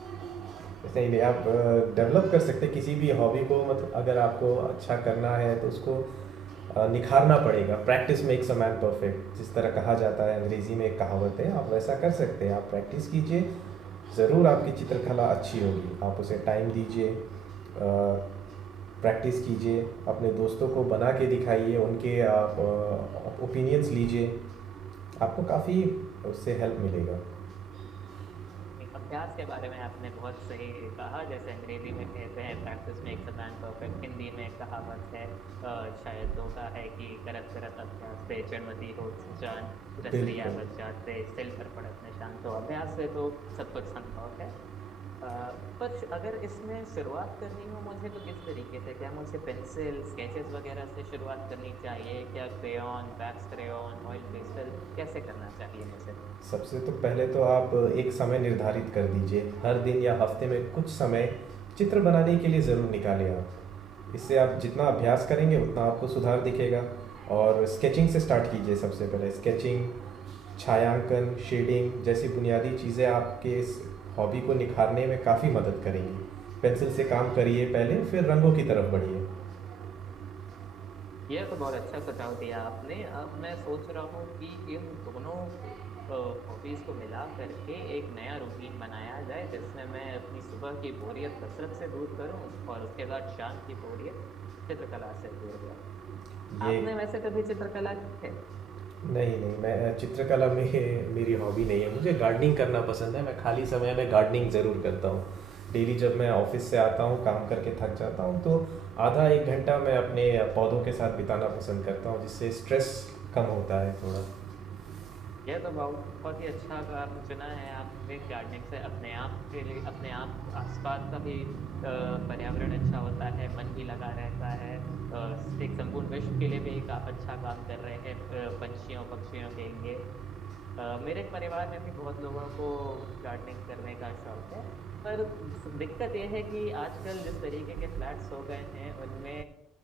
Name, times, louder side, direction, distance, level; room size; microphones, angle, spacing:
voice 1, 1.0-6.0 6.8-9.1 9.6-13.4 14.2-17.2 17.8-18.2 19.0-23.0 23.5-24.3 25.2-25.9 26.2-27.2 40.1-40.6 56.7-60.6 60.9-61.3 61.8-63.4 64.3-66.9 67.3-69.8 70.7-73.7 74.2-76.1 76.6-79.2 96.6-96.9 99.1-105.2 105.7-108.6 109.0-113.0 113.4-114.2 122.7-122.9 126.4-126.5, right 7 dB, 45° right, 0.5 m, -26 dB
voice 2, 28.8-35.3 35.6-39.7 40.0-43.3 43.6-44.5 45.2-56.1 81.3-85.8 86.1-94.1 94.7-95.8 96.6-98.4 115.5-121.5 121.8-124.8 125.1-130.0 130.8-134.6 135.0-139.4, right 2 dB, 25° right, 1.8 m, -39 dB
14.5 x 13.5 x 3.8 m
cardioid pair, 150°, 0 cm